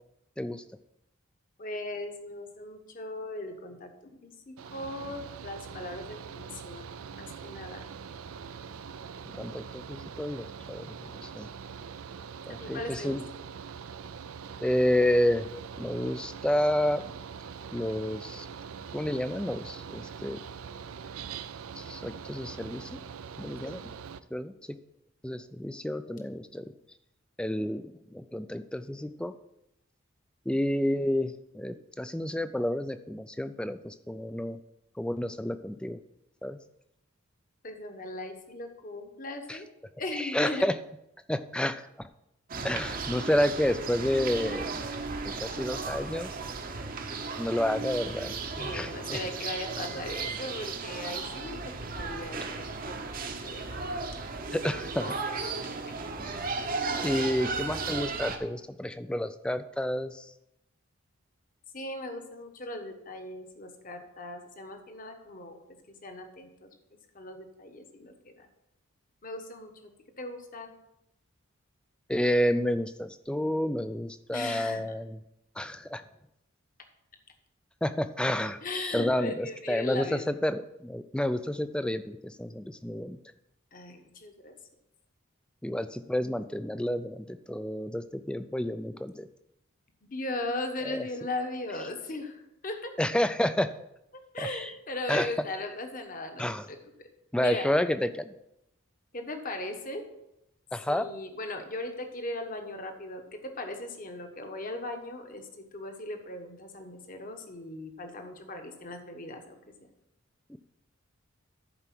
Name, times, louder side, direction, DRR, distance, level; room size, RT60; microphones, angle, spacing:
voice 1, 1.6-7.8 12.6-13.2 23.6-23.8 37.6-39.7 40.0-40.6 48.6-53.1 53.4-54.0 55.0-55.1 55.9-56.0 61.7-65.6 66.0-66.7 67.1-68.5 69.2-69.9 70.2-70.7 74.3-74.8 78.6-80.3 83.7-84.6 90.0-93.2 94.3-97.1 97.4-97.8 99.1-100.0 100.9-109.7, left 2 dB, 40° left, 5 dB, 1.1 m, -38 dB
Mechanical fan, 4.6-24.2, right 6 dB, 85° right, 0.4 m, -43 dB
voice 2, 9.3-11.5 12.5-13.2 14.6-15.5 15.8-17.0 17.7-18.5 18.9-20.4 21.8-23.0 23.4-23.8 24.3-24.8 25.2-26.7 27.4-29.3 30.5-34.6 35.0-36.0 36.4-36.6 39.5-39.6 40.1-40.7 41.3-42.1 42.6-44.8 45.4-46.3 47.4-49.2 54.1-54.2 54.5-55.1 57.0-60.3 72.1-75.2 75.6-76.0 77.8-83.2 85.6-89.3 90.9-91.0 93.0-93.7 94.4-94.7 95.1-95.3 96.4-96.7 97.3-98.3 100.7-101.1 110.5-110.6, left 1 dB, 5° left, 12 dB, 0.3 m, -30 dB
sound 1, 42.5-58.4, right 4 dB, 40° right, 0.8 m, -35 dB
11.0 x 4.7 x 6.0 m, 0.84 s
head